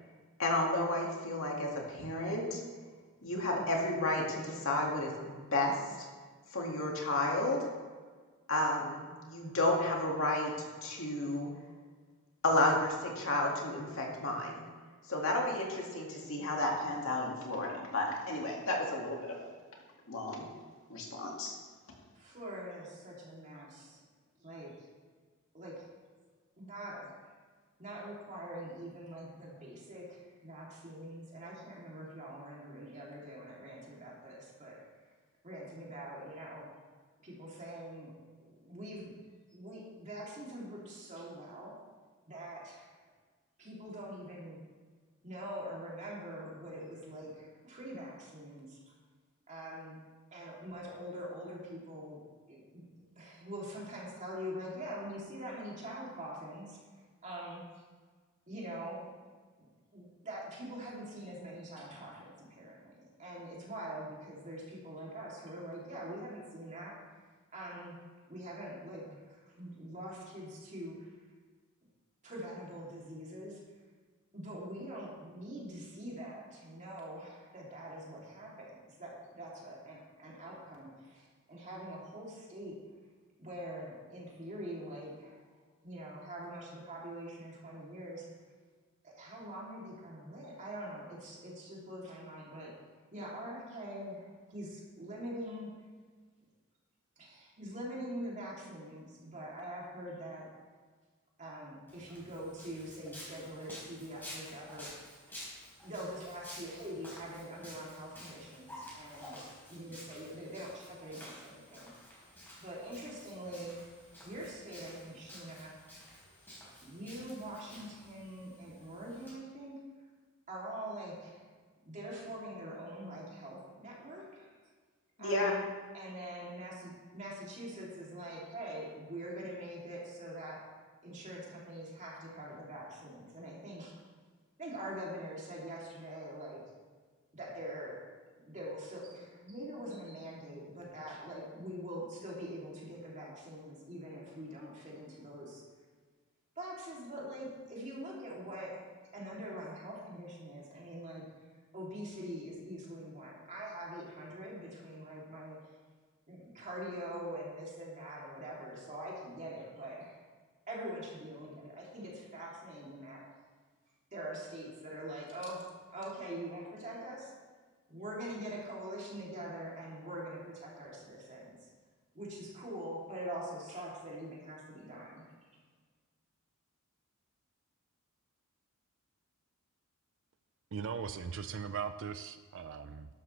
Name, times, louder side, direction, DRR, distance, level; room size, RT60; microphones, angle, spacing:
voice 1, 0.4-2.6 3.2-6.1 6.5-7.6 8.5-10.5 10.8-11.5 12.4-14.6 15.1-19.4 20.1-20.5 20.9-21.5 125.2-125.5, left 1 dB, 65° left, 0 dB, 2.2 m, -32 dB
voice 2, 22.1-24.0 24.4-24.9 25.5-25.9 26.6-27.1 27.8-34.8 35.4-36.7 37.2-38.1 38.5-39.1 39.5-41.7 42.3-43.0 43.6-44.6 45.2-48.9 49.5-50.0 50.3-52.2 52.5-52.8 53.2-56.8 57.2-57.6 58.5-59.0 59.6-66.9 67.5-68.0 68.3-71.1 72.2-73.6 74.3-82.8 83.4-85.4 85.8-88.2 89.0-92.7 93.1-95.7 97.2-100.4 101.4-104.9 105.8-112.3 112.6-113.9 114.2-115.7 116.8-119.7 120.5-121.4 121.9-124.5 125.2-125.6 125.9-130.6 131.0-134.0 134.6-136.6 137.3-137.9 138.4-145.6 146.6-151.2 151.7-155.7 156.3-160.2 160.7-163.2 164.1-165.6 165.9-167.3 167.9-171.7 172.1-175.3, equal, 35° right, -4 dB, 3.1 m, -44 dB
Walk footsteps, 101.9-119.3, equal, 10° left, 4.1 m, -51 dB
voice 3, 180.7-183.1, right 6 dB, 60° right, 11 dB, 0.4 m, -39 dB
12.5 x 11.5 x 3.3 m, 1.5 s
head